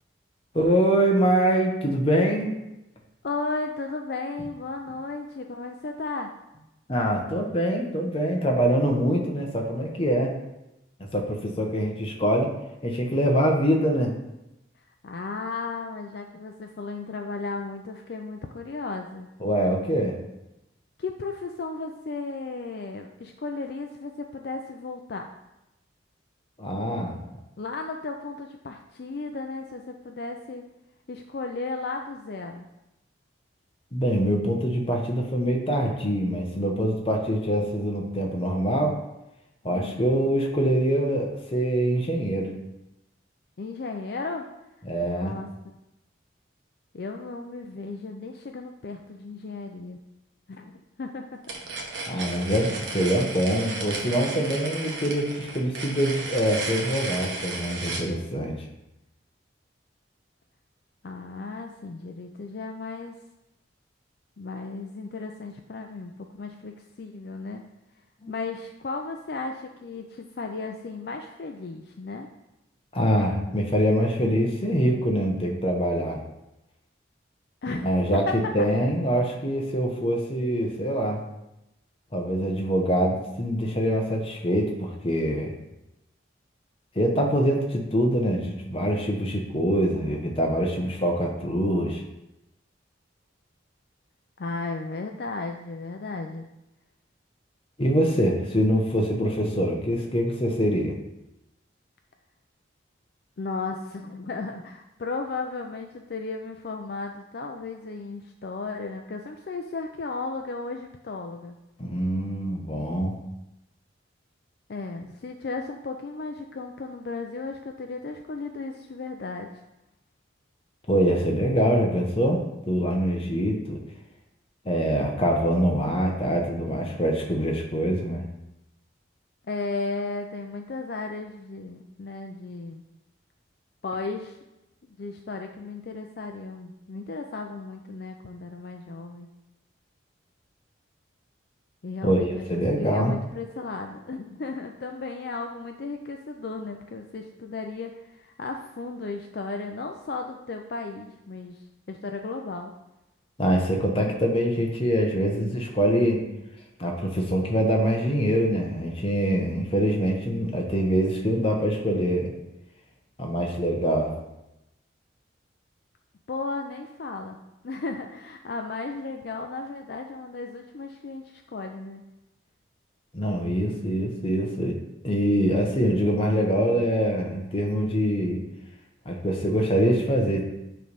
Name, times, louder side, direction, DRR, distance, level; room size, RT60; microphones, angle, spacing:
voice 1, 0.5-2.5 6.9-10.3 11.0-12.5 12.8-14.2 19.4-20.2 26.6-27.2 33.9-39.0 39.6-42.6 44.8-45.4 52.1-58.6 68.2-68.3 72.9-76.2 77.7-81.2 82.1-85.5 86.9-92.0 97.8-101.0 111.8-113.2 120.9-123.8 124.6-128.2 142.0-143.1 153.4-156.3 156.8-162.3 163.2-164.1 173.1-174.8 175.0-178.4 179.0-180.4, equal, 30° left, 1 dB, 0.9 m, -24 dB
voice 2, 3.2-6.3 15.0-19.3 21.0-25.3 27.6-30.7 31.1-32.7 39.7-40.0 43.6-44.5 45.0-45.5 46.9-50.0 50.5-51.3 61.0-63.2 64.4-67.7 68.3-72.3 77.6-77.9 78.3-78.7 94.4-96.5 103.4-111.6 114.7-119.5 129.5-132.8 133.8-134.4 135.0-139.3 141.8-142.4 142.8-152.7 166.3-167.4 167.6-172.0, left 3 dB, 55° left, 4 dB, 0.4 m, -35 dB
sound 1, 51.4-58.1, right 3 dB, 70° right, 1.2 m, -34 dB
7.5 x 3.3 x 5.3 m, 0.92 s
head